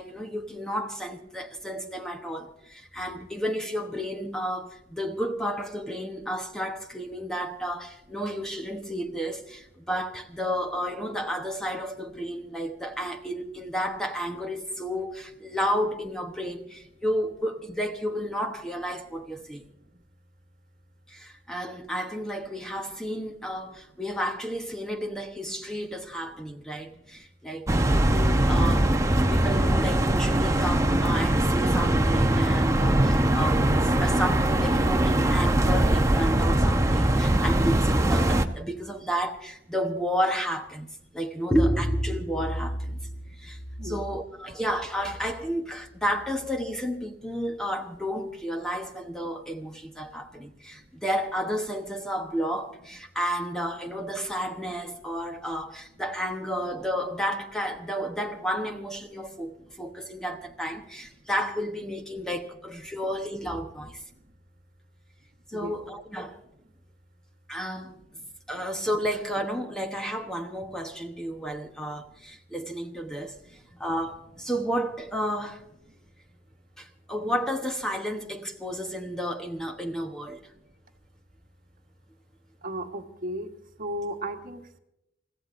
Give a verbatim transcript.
you know you cannot sense the, sense them at all. And even if your brain, uh, the good part of the brain, uh, starts screaming that, uh, no, you shouldn't see this, but the, uh, you know the other side of the brain, like the a- in in that the anger is so loud in your brain, you w- like you will not realize what you're saying. And I think, like, we have seen, uh, we have actually seen it in the history it is happening, right? Like, uh, people like usually come, uh, and say something, and uh, uh, some like, you know in anger they run down something, and because of, the, because of that the war happens, like, you know the actual war happens. So yeah, uh, I think that is the reason people uh, don't realize when the emotions are happening. Their other senses are blocked, and uh, you know the sadness, or uh, the anger, the that ki- the that one emotion you're fo- focusing at the time, that will be making like a really loud noise. Yeah. So uh, yeah. Um, s- uh, so like uh, no, like I have one more question to you while uh, listening to this. Uh, so what uh, uh, what does the silence exposes in the inner inner world? Uh, okay, so I think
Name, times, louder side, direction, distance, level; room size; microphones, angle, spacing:
voice 1, 0.0-19.6 21.1-40.9 41.1-43.1 43.4-64.0 65.5-66.4 67.5-68.0 68.5-75.6 76.8-80.5, equal, 5° left, 1.0 m, -31 dB
sound 1, 27.7-38.5, right 1 dB, 15° right, 0.8 m, -22 dB
voice 2, 82.6-83.5 83.8-84.8, right 1 dB, 50° right, 1.4 m, -34 dB
29.5 x 15.0 x 2.6 m
head